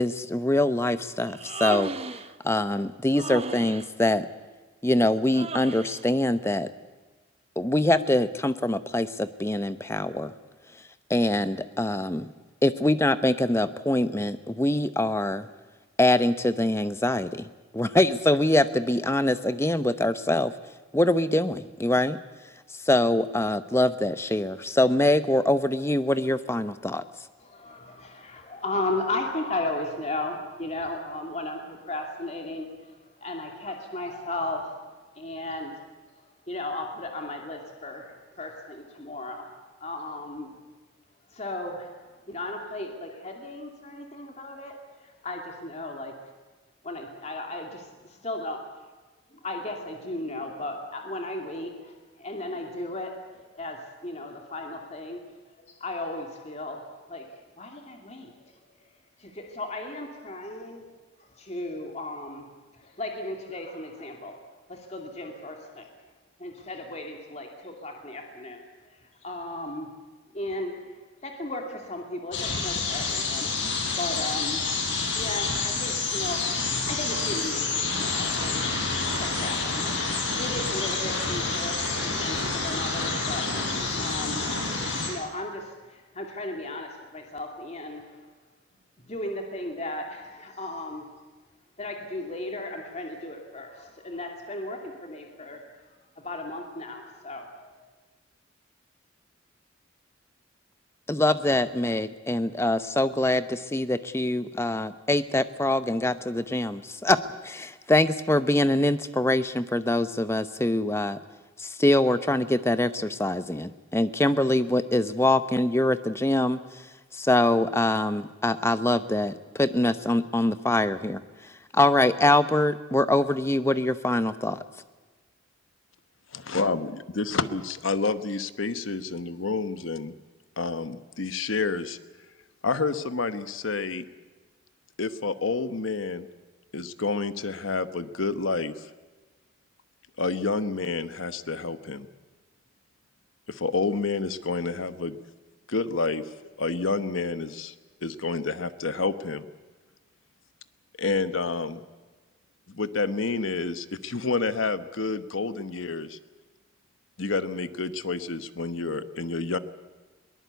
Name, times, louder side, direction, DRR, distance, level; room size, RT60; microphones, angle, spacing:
voice 1, 0.0-1.9 2.4-4.3 4.8-6.7 7.6-10.3 11.1-12.3 12.6-15.5 16.0-17.5 17.7-20.5 20.9-22.2 22.8-27.0 101.1-111.2 111.6-116.6 117.1-121.2 121.7-124.6, left 1 dB, 15° left, 12 dB, 0.8 m, -24 dB
Human voice, 1.3-2.3 3.1-3.9 5.3-6.0, right 3 dB, 30° right, 0.8 m, -34 dB
voice 2, 27.4-34.8 35.2-35.8 36.5-39.5 39.8-40.5 41.3-46.1 46.8-48.6 49.3-55.2 55.6-57.2 57.6-58.3 59.2-60.8 61.4-64.3 64.7-65.9 66.4-69.0 69.2-69.9 70.3-73.5 74.0-74.6 75.1-78.7 79.2-84.5 85.1-88.2 89.1-91.1 91.8-95.6 96.2-97.9, left 2 dB, 35° left, 2 dB, 2.6 m, -35 dB
sound 1, 72.3-85.1, left 4 dB, 65° left, 4.9 m, -28 dB
voice 3, 126.3-130.1 130.6-132.0 132.6-134.0 135.0-136.3 136.7-138.7 140.2-142.1 143.5-145.2 145.7-146.2 146.6-147.7 148.0-149.5 151.0-151.8 152.7-156.2 157.2-159.6, left 4 dB, 90° left, 13 dB, 1.1 m, -29 dB
22.0 x 19.5 x 8.3 m, 1.3 s
head